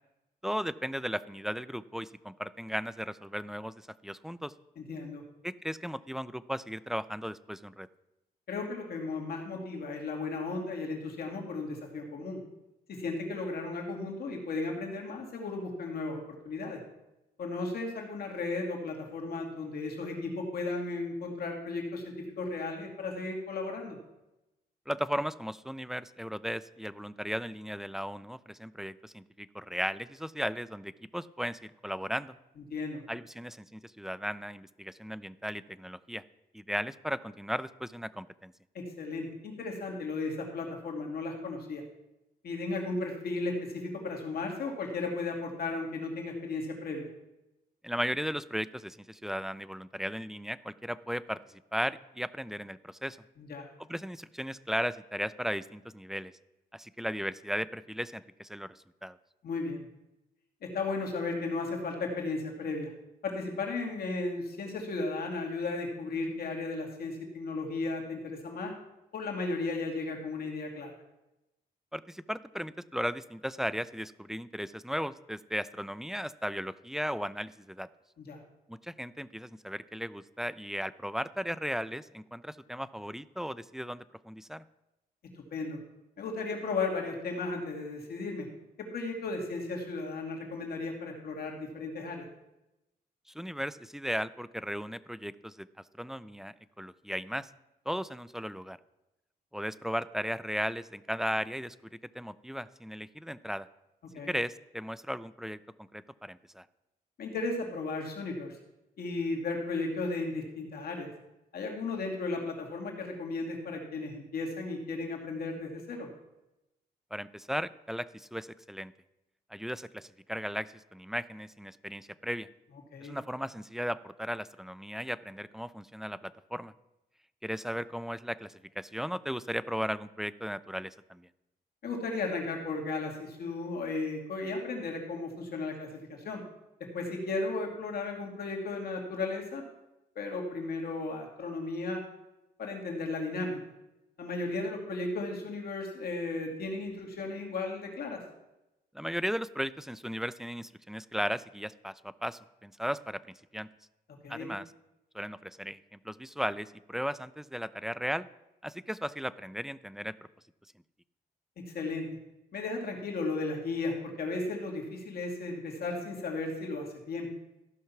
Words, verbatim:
Todo depende de la afinidad del grupo y si comparten ganas de resolver nuevos desafíos juntos. ¿Qué crees que motiva a un grupo a seguir trabajando después de un reto? Plataformas como Zooniverse, Eurodesk y el voluntariado en línea de la O N U ofrecen proyectos científicos reales y sociales donde equipos pueden seguir colaborando. Hay opciones en ciencia ciudadana, investigación ambiental y tecnología, ideales para continuar después de una competencia. En la mayoría de los proyectos de ciencia ciudadana y voluntariado en línea, cualquiera puede participar y aprender en el proceso. Ofrecen instrucciones claras y tareas para distintos niveles, así que la diversidad de perfiles enriquece los resultados. Participar te permite explorar distintas áreas y descubrir intereses nuevos, desde astronomía hasta biología o análisis de datos. Mucha gente empieza sin saber qué le gusta y al probar tareas reales encuentra su tema favorito o decide dónde profundizar. Zooniverse es ideal porque reúne proyectos de astronomía, ecología y más, todos en un solo lugar. Podés probar tareas reales en cada área y descubrir qué te motiva sin elegir de entrada. Si querés, te muestro algún proyecto concreto para empezar. Para empezar, Galaxy Zoo es excelente. Ayudas a clasificar galaxias con imágenes sin experiencia previa. Es una forma sencilla de aportar a la astronomía y aprender cómo funciona la plataforma. ¿Quieres saber cómo es la clasificación o te gustaría probar algún proyecto de naturaleza también? La mayoría de los proyectos en su universo tienen instrucciones claras y guías paso a paso, pensadas para principiantes. Además, suelen ofrecer ejemplos visuales y pruebas antes de la tarea real, así que es fácil aprender y entender el propósito científico.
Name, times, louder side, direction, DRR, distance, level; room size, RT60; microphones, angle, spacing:
voice 1, 0.4-4.5 5.4-7.9 24.9-32.3 33.1-36.2 36.5-38.5 47.8-51.4 51.7-53.2 53.9-56.3 56.7-58.7 59.0-59.2 71.9-77.9 78.7-84.6 93.3-95.7 96.0-97.5 97.9-98.8 99.5-101.8 102.2-103.7 104.3-105.6 105.9-106.6 117.1-118.9 119.5-122.5 123.0-126.7 127.4-131.3 148.9-153.2 153.5-153.7 154.3-154.6 155.1-158.3 158.6-160.1, equal, ahead, 14 dB, 0.3 m, -36 dB
voice 2, 4.8-5.2 8.5-12.4 12.9-16.8 17.4-24.0 32.7-33.0 38.7-41.8 42.4-47.1 53.4-53.7 59.4-59.9 60.6-62.9 63.2-68.7 69.1-70.9 78.2-78.4 85.5-85.8 86.2-88.5 88.9-92.3 104.1-104.3 107.2-108.6 109.0-111.1 111.5-116.1 122.9-123.2 131.8-136.4 136.8-139.6 140.2-142.0 142.6-143.6 144.2-148.2 154.2-154.5 161.6-162.1 162.5-167.3, left 3 dB, 65° left, 0 dB, 2.5 m, -35 dB
14.0 x 5.8 x 5.8 m, 0.93 s
wide cardioid pair, 145°, 17 cm